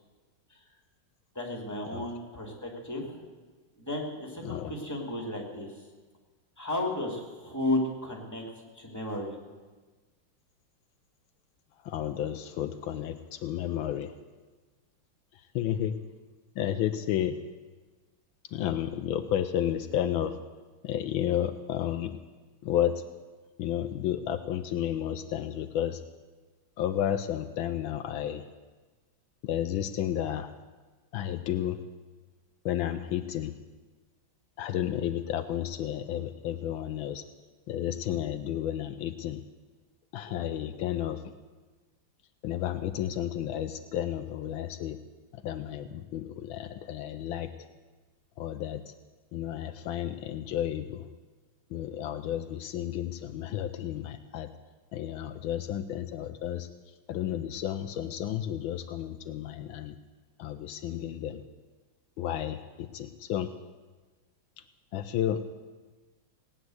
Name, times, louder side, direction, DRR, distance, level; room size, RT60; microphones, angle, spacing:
voice 1, 1.3-3.2 3.8-5.7 6.6-8.4 8.7-9.4, left 1 dB, 10° left, 0 dB, 2.9 m, -33 dB
voice 2, 11.8-14.2 15.3-16.0 16.6-17.4 18.5-20.4 20.8-22.2 22.6-23.0 23.6-26.0 26.8-28.4 29.4-30.5 31.1-31.8 32.6-33.5 34.6-37.2 37.7-39.4 40.1-41.4 42.4-45.0 45.4-47.5 48.4-48.9 49.3-51.0 51.7-54.5 54.9-56.7 57.1-60.0 60.4-61.4 62.2-63.5 64.9-65.4, left 11 dB, 80° left, 9 dB, 1.5 m, -32 dB
18.0 x 9.5 x 7.9 m, 1.3 s
omnidirectional pair, 2.2 m